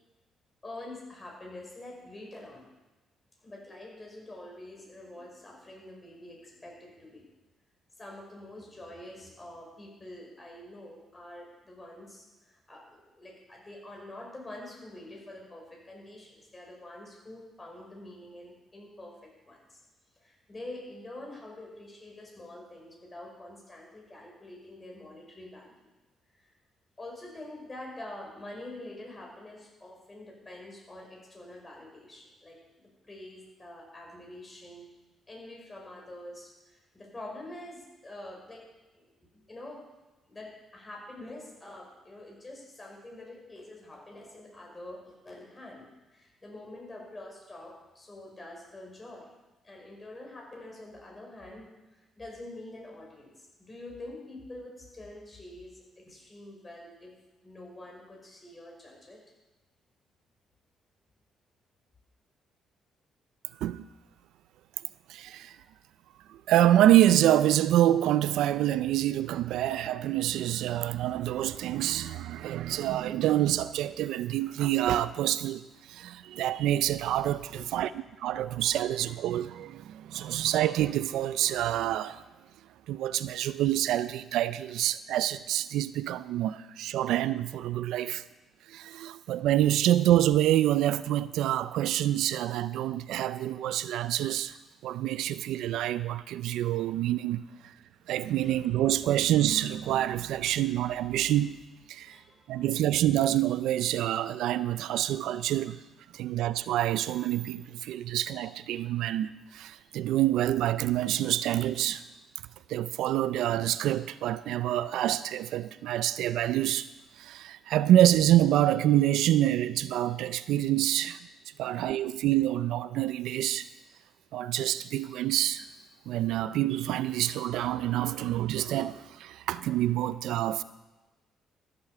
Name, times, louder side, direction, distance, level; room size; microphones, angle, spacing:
voice 1, 0.6-2.7 3.4-7.3 8.0-19.8 20.2-25.9 26.4-26.5 27.0-34.9 35.3-38.6 38.9-39.8 40.3-49.3 49.6-51.7 52.2-57.2 57.4-59.2 77.5-77.9 98.4-98.5 102.0-102.7 107.7-107.8 121.6-121.7, left 1 dB, 25° left, 5.6 m, -46 dB
voice 2, 65.1-65.6 66.3-75.6 75.9-77.9 78.2-82.2 82.9-88.2 88.7-94.6 94.8-97.4 98.1-101.6 101.9-102.2 102.5-105.8 106.1-112.0 112.7-116.9 117.2-121.2 121.6-123.7 124.3-125.7 126.1-130.6, right 13 dB, 85° right, 0.4 m, -26 dB
14.0 x 8.2 x 6.8 m
cardioid pair, 90°, 0 cm